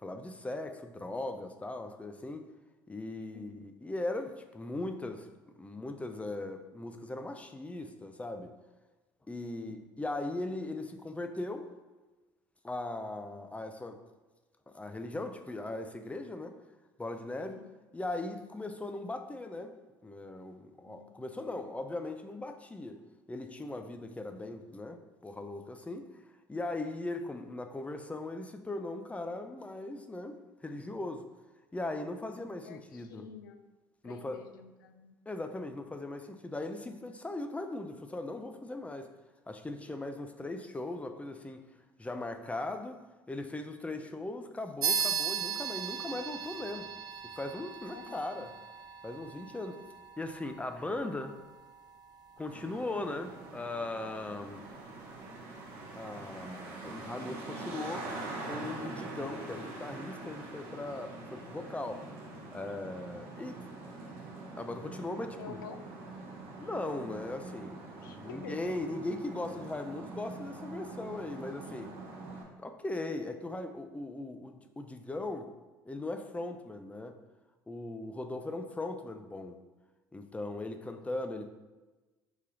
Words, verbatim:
falava de sexo, drogas, tal, umas coisas assim. E, e era, tipo, muitas, muitas é, músicas eram machistas, sabe? E, e aí ele, ele se converteu a, a essa a religião, tipo, a essa igreja, né? Bola de Neve. E aí começou a não bater, né? Começou não, obviamente não batia. Ele tinha uma vida que era bem, né? Porra louca assim. E aí, ele, na conversão, ele se tornou um cara mais, né, religioso. E aí não fazia mais sentido. Não fa... Exatamente, não fazia mais sentido. Aí ele simplesmente saiu do Raimundo. Ele falou assim, não vou fazer mais. Acho que ele tinha mais uns três shows, uma coisa assim, já marcado. Ele fez os três shows, acabou, acabou, e nunca mais, nunca mais voltou mesmo. E faz um, uma cara, faz uns vinte anos. E assim, a banda continuou, né? Ah... Ah... A noite continuou com o Digão, que era o guitarrista, ele foi para o vocal. É, e a banda continuou, mas tipo. Não, né? Assim. Ninguém, ninguém que gosta de Raimundos gosta dessa versão aí, mas assim. Ok, é que o, o, o, o, o Digão, ele não é frontman, né? O Rodolfo era um frontman bom. Então ele cantando, ele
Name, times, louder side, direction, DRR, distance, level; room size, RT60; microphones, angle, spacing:
voice 1, 0.0-2.4 2.9-5.3 5.6-8.5 9.3-11.7 12.6-14.0 14.7-16.5 17.0-17.7 17.9-19.7 20.0-23.0 23.3-26.1 26.5-31.3 31.7-33.3 34.0-34.5 35.3-39.1 39.5-41.6 42.0-43.0 43.3-46.9 47.4-48.5 49.0-49.8 50.2-51.4 52.4-54.6 56.0-58.1 58.4-62.1 62.5-63.6 64.6-65.7 66.6-71.9 72.6-75.5 75.9-77.2 77.7-79.6 80.1-81.5, left 2 dB, 10° left, 7 dB, 0.5 m, -39 dB
voice 2, 9.6-9.9 17.6-17.7 20.9-21.5 32.6-33.6 34.0-35.1 47.9-48.5 65.4-65.9 68.0-68.7 80.9-81.0, left 7 dB, 80° left, 8 dB, 0.4 m, -50 dB
sound 1, 44.8-54.8, right 6 dB, 40° right, 0.5 m, -38 dB
Traffic noise roadway noise, 52.5-72.4, right 2 dB, 60° right, 0.9 m, -44 dB
4.9 x 2.7 x 3.9 m, 1.2 s
hypercardioid pair, 60°, 11 cm